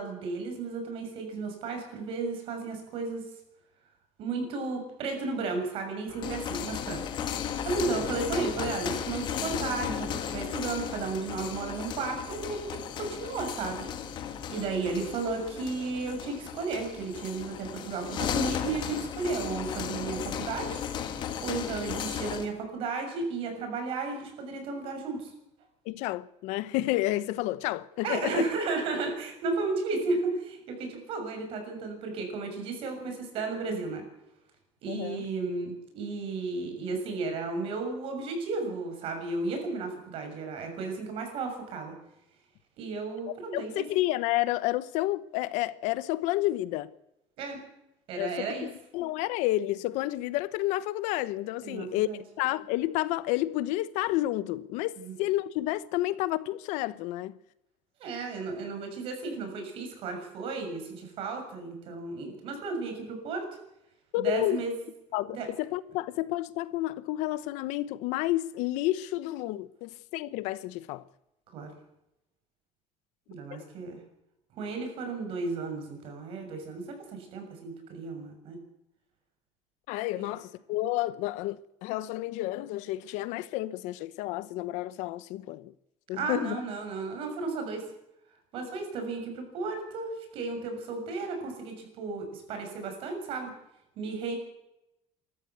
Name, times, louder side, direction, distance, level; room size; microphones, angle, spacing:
voice 1, 0.0-3.3 4.2-7.0 7.5-13.9 14.3-20.8 21.4-25.3 28.0-34.0 34.8-41.9 42.8-43.7 47.4-47.6 48.1-48.7 51.6-52.2 55.0-55.1 58.0-63.5 64.2-64.7 65.3-65.5 71.5-71.7 73.3-74.0 74.6-78.6 86.1-87.8 88.5-93.5 94.0-94.4, right 3 dB, 50° right, 6.6 m, -34 dB
sound 1, 6.1-22.5, left 8 dB, 40° left, 1.7 m, -35 dB
voice 2, 25.9-28.4 34.9-35.3 43.5-46.9 48.2-52.1 52.4-57.3 64.1-64.6 65.1-71.0 73.5-73.6 79.9-85.7 86.1-86.6, left 16 dB, 85° left, 1.0 m, -30 dB
23.5 x 14.0 x 8.2 m
cardioid pair, 175°, 12 cm